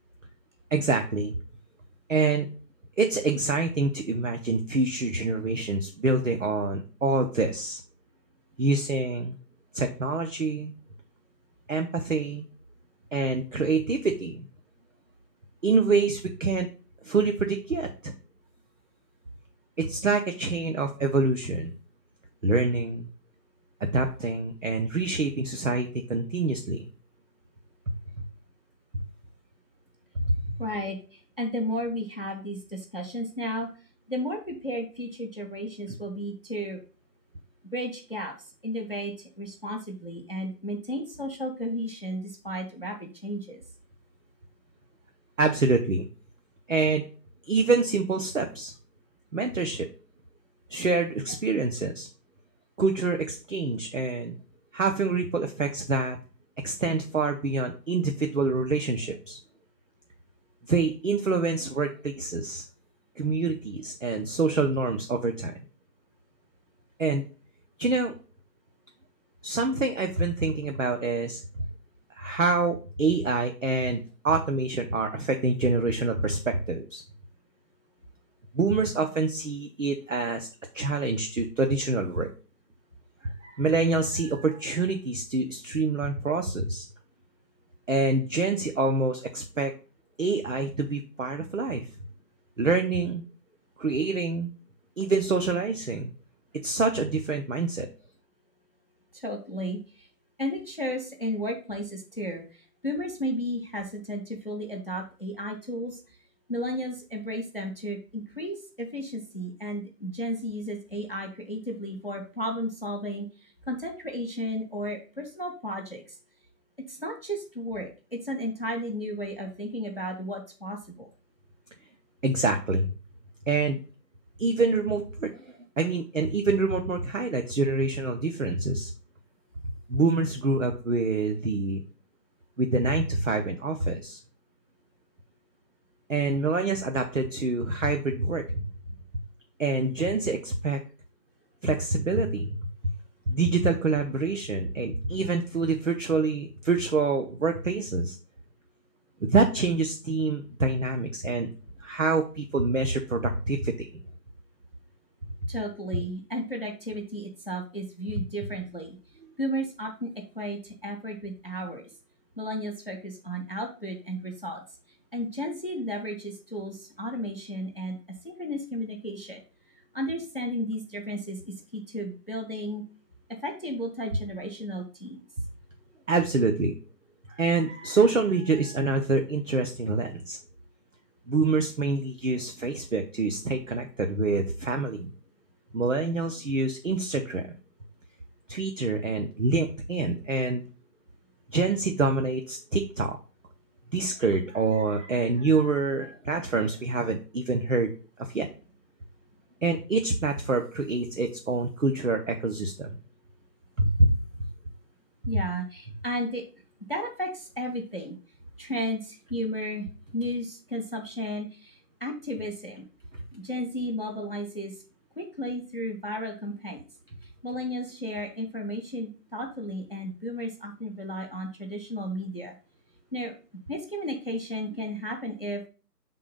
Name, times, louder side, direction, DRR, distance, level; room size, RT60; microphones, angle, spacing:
voice 1, 0.7-1.3 2.1-2.5 3.0-7.8 8.6-9.4 9.7-10.7 11.7-12.5 13.1-14.4 15.6-16.7 17.0-18.1 19.8-21.7 22.4-23.1 23.8-26.9 28.2-28.3 28.9-29.0 30.3-30.6 45.4-46.1 46.7-47.0 47.5-48.7 49.3-49.9 50.7-52.1 52.8-54.4 54.7-56.2 56.6-59.4 60.7-62.6 63.2-65.5 67.0-67.3 67.8-68.1 69.4-71.7 72.2-77.0 78.5-80.5 80.7-82.3 83.2-86.9 87.9-89.7 90.2-91.9 92.6-93.2 93.8-94.5 95.0-96.1 96.6-97.9 122.2-122.9 123.5-123.8 124.4-125.3 125.8-128.9 129.9-131.8 132.6-134.2 136.1-138.7 139.6-140.8 141.6-142.6 143.3-148.2 149.2-151.5 151.8-154.0 176.1-176.8 177.3-180.4 181.3-185.1 185.7-187.5 188.5-190.6 191.5-193.2 193.9-197.9 198.2-198.5 199.6-203.0 203.8-204.1, right 3 dB, 50° right, 5 dB, 0.6 m, -26 dB
voice 2, 30.6-33.7 34.1-36.8 37.7-38.3 38.6-43.6 99.2-100.1 100.4-102.4 102.8-106.0 106.5-113.3 113.7-116.0 116.9-121.1 138.5-138.6 155.5-159.0 159.4-161.9 162.4-164.6 165.1-168.0 168.2-169.4 169.9-172.8 173.4-175.2 205.3-206.4 206.9-208.2 208.6-209.9 210.1-212.8 213.3-214.7 215.2-216.9 217.4-222.5 223.1-223.3 223.7-225.6, equal, 35° left, 2 dB, 0.6 m, -33 dB
4.7 x 3.8 x 5.2 m, 0.35 s
figure-of-eight pair, 170°, 50 cm